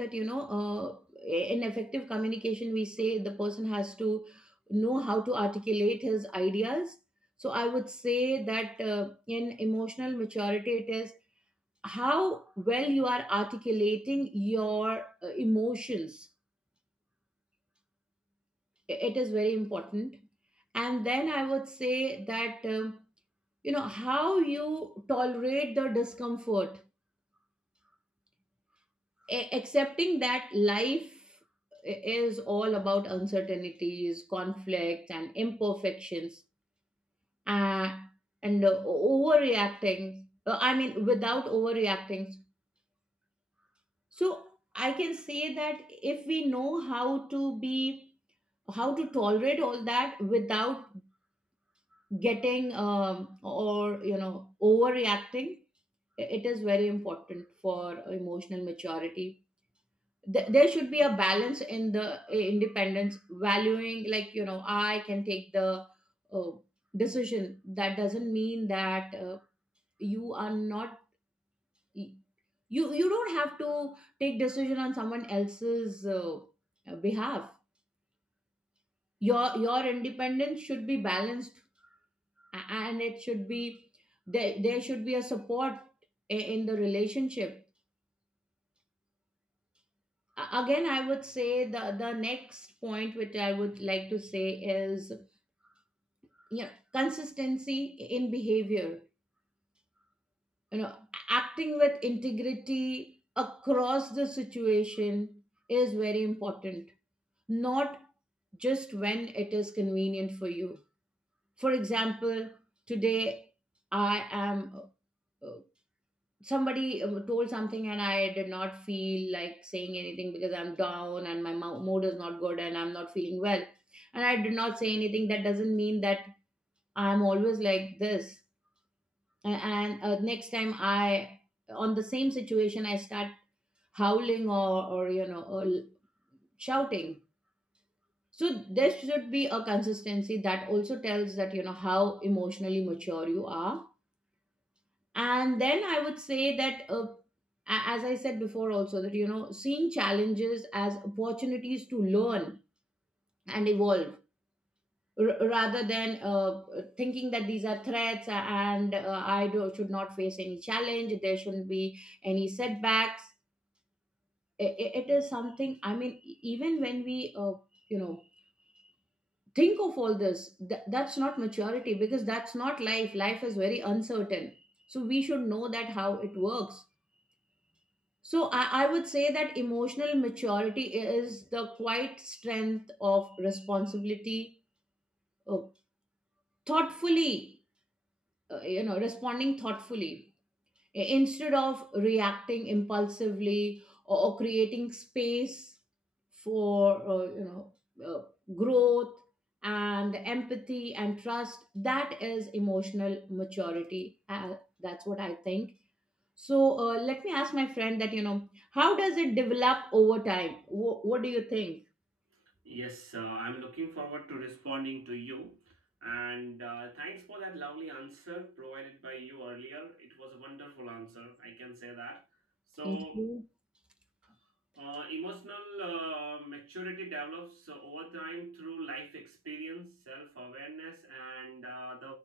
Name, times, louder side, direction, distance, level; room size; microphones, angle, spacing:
voice 1, 0.0-4.4 4.7-7.0 7.4-11.2 11.8-16.3 18.9-20.2 20.7-23.0 23.6-26.8 29.3-31.1 31.8-36.4 37.5-38.1 38.4-42.4 44.2-44.5 44.7-48.1 48.7-50.9 52.1-55.6 56.2-59.3 60.2-65.9 66.3-66.6 66.9-69.4 70.0-71.0 72.0-72.2 72.7-76.5 76.9-77.5 79.2-81.5 82.5-83.8 84.3-85.9 86.3-87.6 90.4-95.2 96.5-99.0 100.7-105.4 105.7-106.9 107.5-108.1 108.6-110.8 111.6-112.6 112.9-113.4 113.9-114.9 115.4-115.6 116.4-126.3 127.0-128.4 129.4-131.4 131.7-133.4 133.9-135.9 136.6-137.2 138.4-143.9 145.1-147.2 147.7-152.6 153.5-154.2 155.2-163.3 164.6-167.6 167.9-168.2 169.6-174.5 174.9-176.8 178.2-184.5 185.5-185.7 186.7-187.6 188.5-190.2 190.9-193.8 194.1-195.7 196.5-197.7 198.0-199.2 199.6-205.7 206.4-208.5 208.7-211.8 222.8-223.4, equal, 5° right, 0.6 m, -30 dB
voice 2, 212.6-215.6 216.0-222.2 222.7-223.3 224.8-232.2, right 3 dB, 75° right, 2.2 m, -41 dB
16.5 x 6.9 x 2.3 m
head